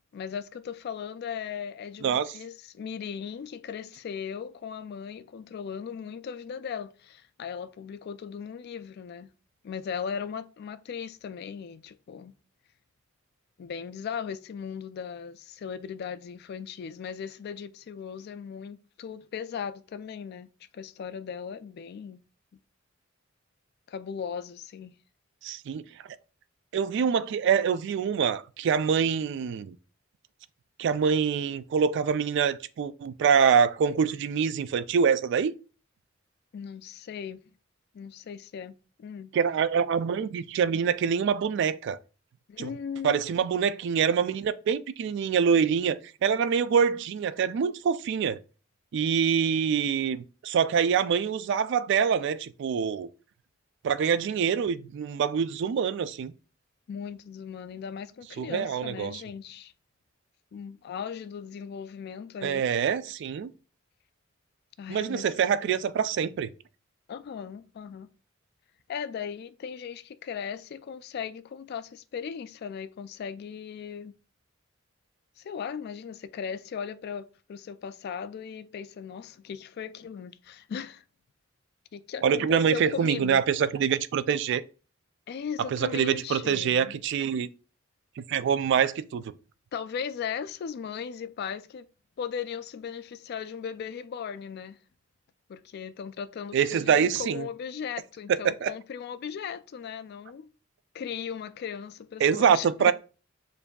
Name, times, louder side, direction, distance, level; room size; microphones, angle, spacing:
voice 1, 0.1-9.3 9.6-12.3 13.6-22.2 22.5-22.6 23.9-24.9 36.5-37.4 37.9-39.3 42.5-43.2 56.9-59.7 60.5-62.6 64.8-65.3 67.1-68.1 68.9-74.1 75.4-81.0 81.9-83.4 85.3-87.0 89.7-91.9 92.2-94.8 95.5-100.5 100.9-102.9, left 7 dB, 55° left, 0.3 m, -37 dB
voice 2, 2.0-2.3 25.4-25.9 26.7-29.8 30.8-35.5 39.3-42.0 42.6-42.7 43.0-48.4 48.9-53.1 53.8-56.3 58.4-59.2 62.4-63.5 64.9-66.5 82.2-84.6 85.7-87.5 88.2-89.2 96.5-97.5 98.4-98.7 102.2-102.9, right 7 dB, 60° right, 0.3 m, -25 dB
6.8 x 2.6 x 2.2 m
head